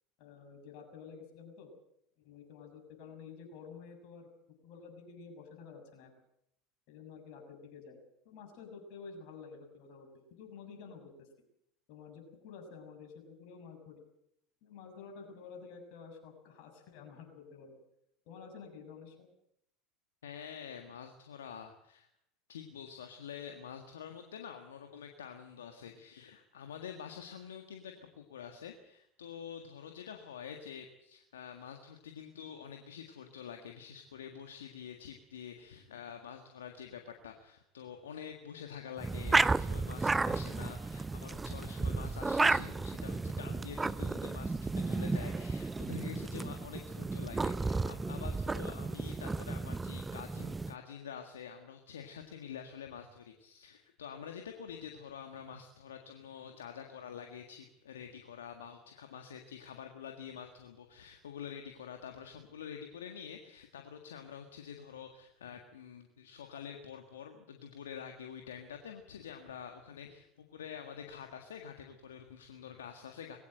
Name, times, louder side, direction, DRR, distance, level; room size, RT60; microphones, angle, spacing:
voice 1, 0.2-1.7 2.2-4.3 4.6-6.1 6.9-11.3 11.9-14.0 14.6-17.7 18.3-19.3, left 5 dB, 65° left, 4 dB, 6.7 m, -50 dB
voice 2, 20.2-22.1 22.5-73.4, left 8 dB, 85° left, 5 dB, 1.7 m, -47 dB
sound 1, 39.0-50.7, right 3 dB, 15° right, 0.7 m, -33 dB
21.5 x 17.0 x 7.8 m, 0.76 s
hypercardioid pair, 80°, 0 cm